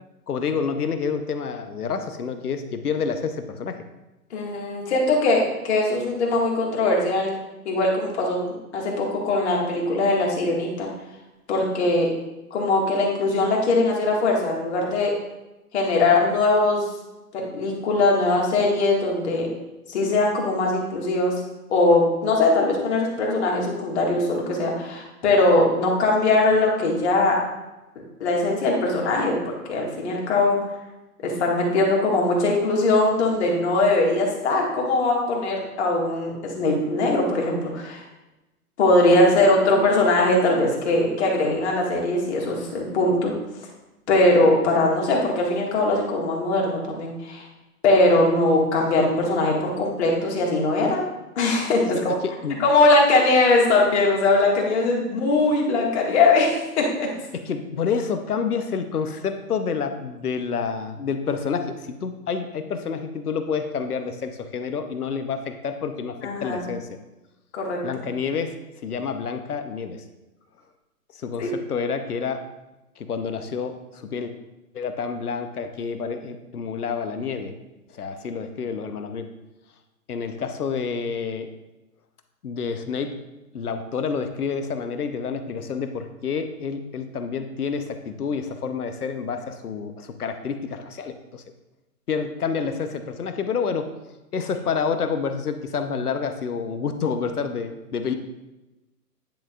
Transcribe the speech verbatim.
como te digo, no tiene que ver un tema de raza, sino que es que pierde la esencia del personaje. Mm, siento que, que eso es un tema muy controversial, igual como pasó hace poco con la película de La Sirenita, porque como que la inclusión la quieren hacer a fuerza, en lugar de generar nuevas películas, nuevas series donde sí sean como más inclusivos, o no sé, tal vez poner personajes secundarios o lo que sea, pero no cambiar lo que ya, la esencia del personaje, porque al fin y al cabo están metiendo como mucha inclusión donde no debería estar. ¿Cómo van a poner a un Snape negro, por ejemplo? Podría ser otro personaje tal vez que, que agreguen a la serie si eso es el punto, pero para, no sé, porque al fin y al cabo lo hacen como más moderno también, pero no cambiar un personaje por completo si así no era. Es como, como Blancanieves también, o sea, Blancanieves es muy Blancanieves. Es que por eso cambias el concepto de la, de la, del personaje. Si tú, hay, hay personajes que tú lo puedes cambiar de sexo o género y no les va a afectar porque no afecta la esencia. Correcto. Blancanieves se llama Blanca Nieves. Su concepto sí. era que era que cuando nació su piel era tan blanca que emulaba la nieve. O sea, así lo describen los hermanos Grimm. En el caso de, de Snape, la autora lo describe de esa manera y te da una explicación de por qué él, él también tiene esa actitud y esa forma de ser en base a, su, a sus características raciales. Entonces, cambian la esencia del personaje, pero bueno, eso es para otra conversación quizás más larga. Ha sido un gusto conversar de, de películas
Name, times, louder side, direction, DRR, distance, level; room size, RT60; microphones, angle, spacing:
voice 1, 0.3-3.8 39.3-39.4 51.9-52.6 57.3-66.9 67.8-70.0 71.2-72.4 73.0-74.3 74.7-77.5 77.9-79.3 80.1-81.5 82.4-83.2 83.5-91.4 92.1-93.9 94.3-98.1, left 6 dB, 70° left, 8 dB, 0.9 m, -28 dB
voice 2, 4.3-7.4 7.7-8.4 8.7-10.9 11.5-12.1 12.5-15.2 15.7-16.9 17.3-19.5 19.9-21.3 21.7-27.4 28.2-30.6 31.2-38.0 38.8-43.3 44.1-47.4 47.8-51.0 51.4-52.2 52.6-57.1 66.2-66.7 67.5-67.8 71.4-71.5, left 2 dB, 45° left, -2 dB, 2.0 m, -21 dB
10.0 x 6.1 x 2.5 m, 1.0 s
figure-of-eight pair, 135°, 47 cm